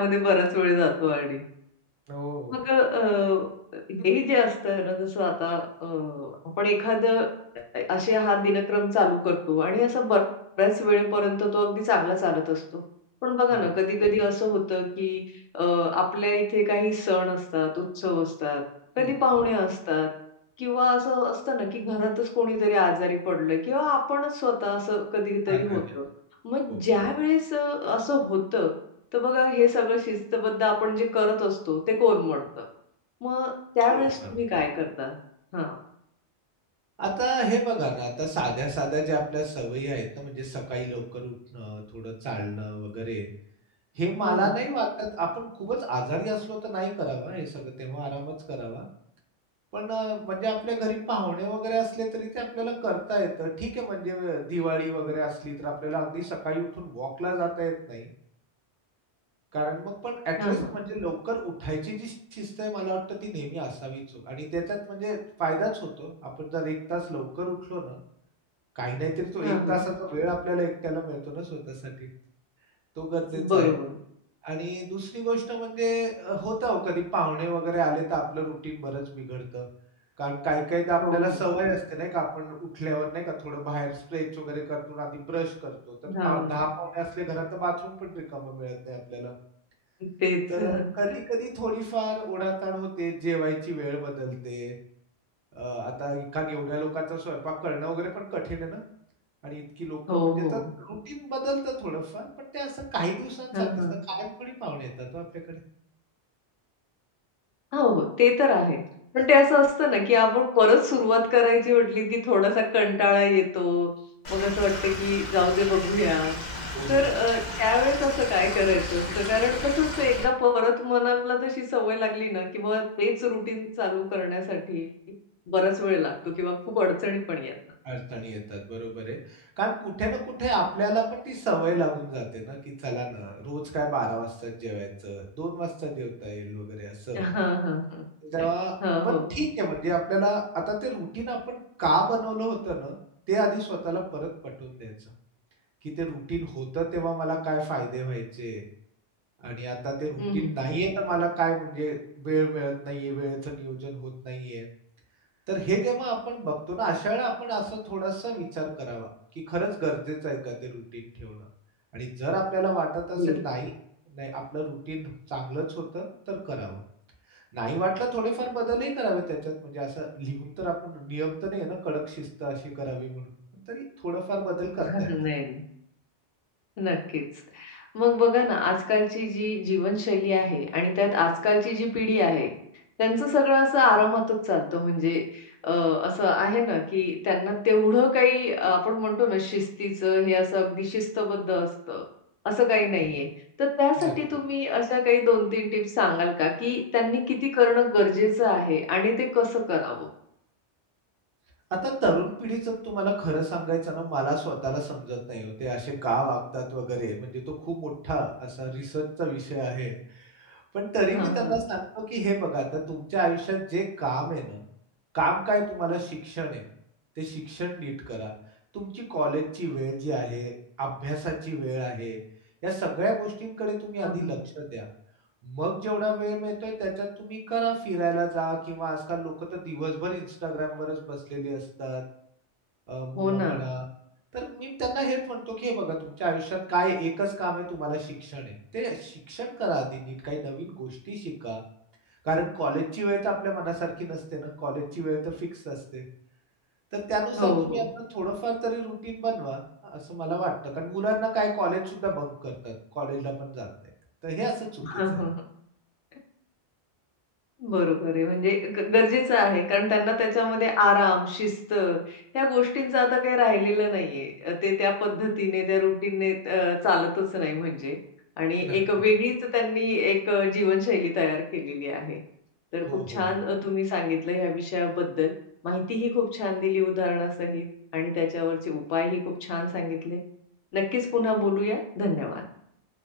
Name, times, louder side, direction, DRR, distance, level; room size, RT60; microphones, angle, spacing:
voice 1, 0.0-1.4 2.5-3.5 3.7-6.3 6.6-7.3 7.5-10.2 10.6-12.8 13.2-15.2 15.5-18.6 19.0-20.1 20.6-26.0 26.4-28.7 29.1-32.6 33.2-35.1 35.5-35.8 44.2-44.5 60.4-60.7 69.4-69.8 73.3-73.9 81.0-81.3 86.0-86.6 90.0-90.9 100.1-100.7 103.5-103.9 107.7-108.8 109.1-113.9 114.3-116.4 116.9-124.9 125.5-127.5 137.2-138.0 138.8-139.3 150.2-150.5 163.2-163.4 174.9-175.6 176.8-177.2 177.5-182.5 183.0-192.0 192.4-193.3 193.6-200.1 211.1-211.5 224.0-224.4 233.1-233.7 247.4-247.8 254.9-255.5 257.6-268.0 268.4-272.2 272.7-275.3 275.6-277.7 277.9-280.2 280.7-282.4, left 4 dB, 85° left, 2 dB, 0.9 m, -24 dB
voice 2, 2.1-2.5 13.5-13.6 19.0-19.1 25.5-26.0 26.7-26.8 33.9-34.1 37.0-43.3 44.0-48.9 49.7-58.1 59.5-64.0 64.3-68.0 68.8-72.1 73.0-73.7 74.4-79.6 80.2-85.9 86.2-89.3 90.5-94.7 95.5-98.8 99.4-103.7 104.1-105.6 116.7-117.2 127.8-137.2 138.2-138.7 139.0-143.0 143.3-144.3 144.6-144.9 146.0-148.6 149.4-154.7 155.5-159.1 159.5-161.5 161.9-163.7 164.1-166.8 167.3-173.3 173.7-175.1 193.0-193.2 194.0-194.1 201.7-214.6 215.1-216.6 217.2-218.3 218.7-222.2 222.6-224.9 225.4-232.0 232.9-233.8 234.3-241.6 242.2-246.0 246.9-247.8 248.1-253.7 254.2-254.8 255.1-255.2 268.6-268.8 272.9-273.3, right 2 dB, 65° right, 0 dB, 0.8 m, -30 dB
Stream / Liquid, 114.2-120.2, left 2 dB, 50° left, 0.6 m, -34 dB
2.5 x 2.2 x 2.2 m, 0.69 s
omnidirectional pair, 1.2 m